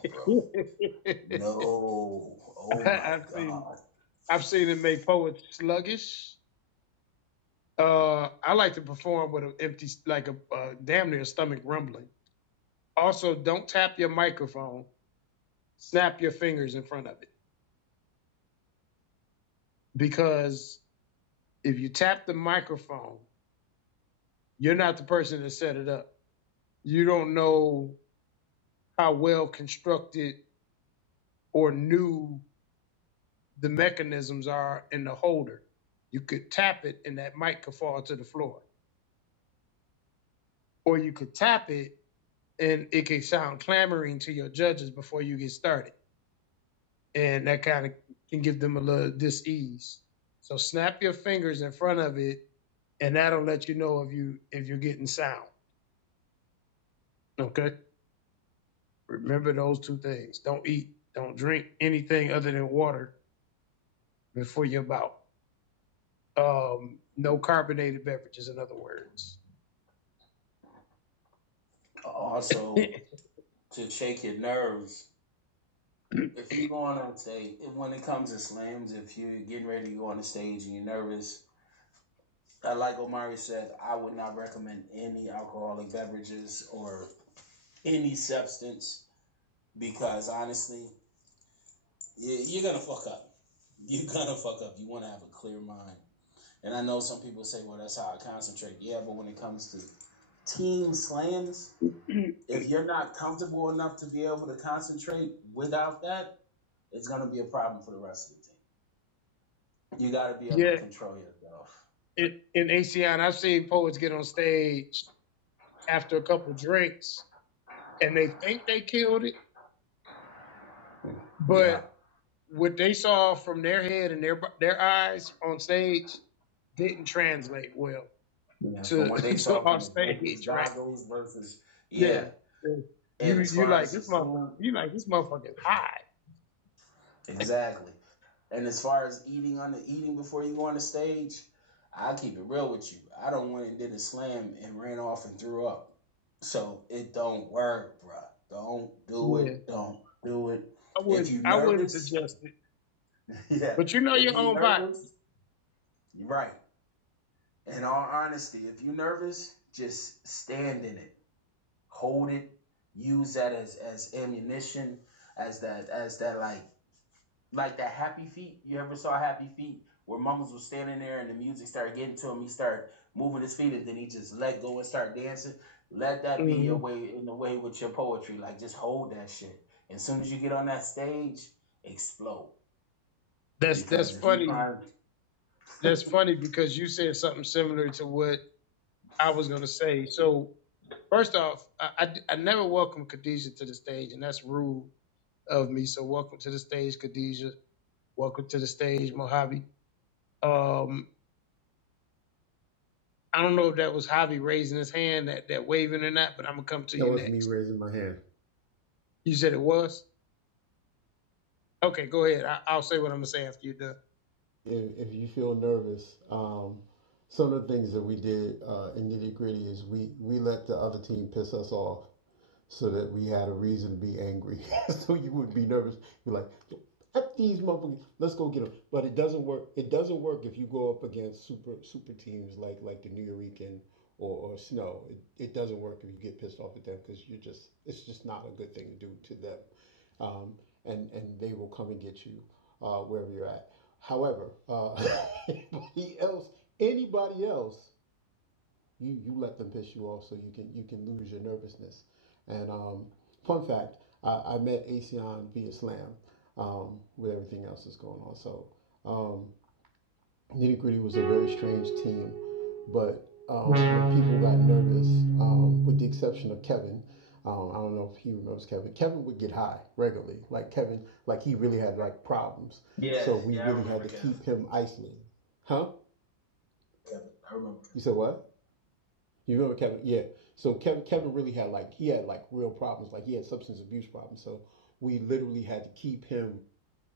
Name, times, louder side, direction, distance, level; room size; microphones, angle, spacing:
voice 1, 0.3-1.4 2.7-3.6 4.3-6.3 7.8-12.1 13.0-14.8 15.8-17.1 19.9-20.8 21.6-23.2 24.6-26.0 26.8-27.9 29.0-30.3 31.5-32.4 33.6-35.6 36.1-38.6 40.9-41.9 42.6-45.8 47.1-47.9 48.3-50.0 50.5-52.4 53.0-55.5 57.4-57.7 59.1-60.8 61.1-63.1 64.3-65.1 66.4-69.3 72.8-72.9 76.1-76.7 101.8-102.7 110.5-110.8 112.2-115.0 115.9-117.2 118.0-119.3 121.4-121.8 122.5-126.2 126.8-128.1 128.8-130.7 132.0-132.2 132.6-132.8 133.2-134.3 134.6-136.0 149.2-149.6 151.0-152.5 153.8-154.8 176.4-176.8 183.6-184.6 185.8-188.4 189.2-190.5 191.1-194.9 195.5-197.5 198.2-199.6 200.4-201.0 203.3-207.3 209.3-210.0 211.8-213.9, left 12 dB, 85° left, 0.7 m, -28 dB
voice 2, 1.2-3.8 71.9-72.9 73.7-75.0 76.3-81.4 82.6-87.1 87.8-89.0 89.7-90.9 92.2-93.2 93.8-96.0 96.4-99.9 100.4-101.7 102.5-106.3 106.9-108.4 109.9-111.8 115.6-116.0 117.7-118.7 119.1-119.2 120.0-121.8 128.6-132.3 133.2-134.5 137.0-137.9 138.5-141.4 141.9-145.8 146.4-150.0 150.2-150.6 151.1-152.1 153.3-153.8 154.1-154.9 156.1-156.6 157.7-161.1 161.9-162.4 162.9-166.6 167.5-169.8 170.1-179.6 179.9-181.5 181.8-182.5 183.7-184.8 185.6-185.9 189.0-189.2 190.2-190.3 190.9-191.0 273.0-274.3 277.0-277.8, equal, 20° left, 1.8 m, -34 dB
voice 3, 207.0-208.2 214.6-216.8 217.3-222.0 222.7-226.8 227.1-233.8 234.2-239.6 240.2-240.5 240.8-242.4 242.8-243.6 244.0-246.5 246.8-247.9 249.0-252.0 252.5-253.1 253.4-253.9 254.2-256.2 256.6-258.6 259.0-259.5 260.5-262.4 262.9-263.2 263.5-273.0 273.3-275.2 275.7-275.9 277.9-278.4 279.5-280.2 280.6-284.6 285.0-286.6, right 4 dB, 60° right, 0.5 m, -32 dB
Flutter wave melody, 261.1-263.2 263.6-266.8, right 3 dB, 30° right, 1.5 m, -25 dB
7.3 x 4.3 x 5.7 m
omnidirectional pair, 2.0 m